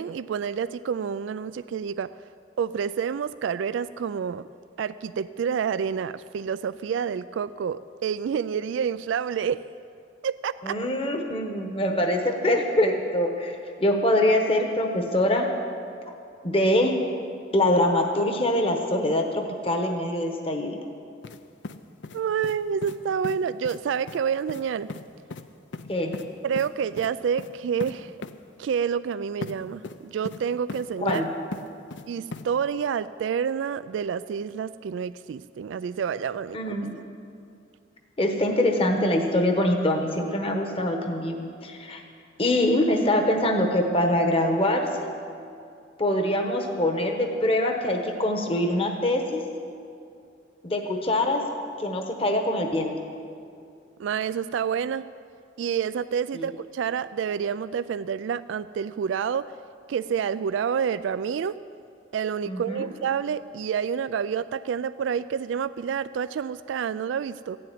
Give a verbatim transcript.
y ponerle así como un anuncio que diga, ofrecemos carreras como arquitectura de arena, filosofía del coco e ingeniería inflable. Mm, me parece perfecto. Yo podría ser profesora de la dramaturgia de la soledad tropical en medio de esta isla. Ay, eso está bueno. Yo, ¿sabe qué voy a enseñar? ¿Qué? Creo que ya sé qué, qué es lo que a mí me llama. Yo tengo que enseñar ¿Cuál? Historia alterna de las islas que no existen. Así se va a llamar mi curso. Mm. Está interesante, la historia es bonito, a mí siempre me ha gustado también. Y estaba pensando que para graduarse podríamos poner de prueba que hay que construir una tesis de cucharas que no se caiga con el viento. Ma, eso está buena. Y esa tesis sí. de cuchara deberíamos defenderla ante el jurado, que sea el jurado de Ramiro, el unicornio uh-huh. inflable, y hay una gaviota que anda por ahí que se llama Pilar, toda chamuscada, ¿no la ha visto?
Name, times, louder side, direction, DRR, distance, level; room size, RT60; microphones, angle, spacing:
voice 1, 0.0-2.1 2.6-4.5 4.8-9.6 10.2-10.8 22.1-24.9 26.4-28.1 28.6-31.2 32.1-36.6 54.0-55.0 55.6-59.5 59.9-61.6 62.1-67.6, right 7 dB, 75° right, 15 dB, 0.3 m, -28 dB
voice 2, 10.6-15.5 16.4-16.9 17.5-20.8 25.9-26.1 31.0-31.3 36.5-37.0 38.2-42.0 42.4-44.9 46.0-49.4 50.6-51.4 51.8-52.9 56.3-56.5 62.4-62.9, left 1 dB, 30° left, 3 dB, 1.1 m, -24 dB
sound 1, 21.2-21.4 21.6-22.6 22.8-23.0 23.2-23.4 23.6-23.8 24.1-24.2 24.5-24.6 24.9-25.0 25.3-25.4 25.7-26.3 26.6-26.7 27.0-27.1 27.4-27.5 27.8-27.9 28.2-28.3 29.4-29.5 29.8-30.4 30.7-31.2 31.5-32.0 32.3-32.4, left 3 dB, 70° left, 0.6 m, -36 dB
14.5 x 7.7 x 9.4 m, 2.5 s
head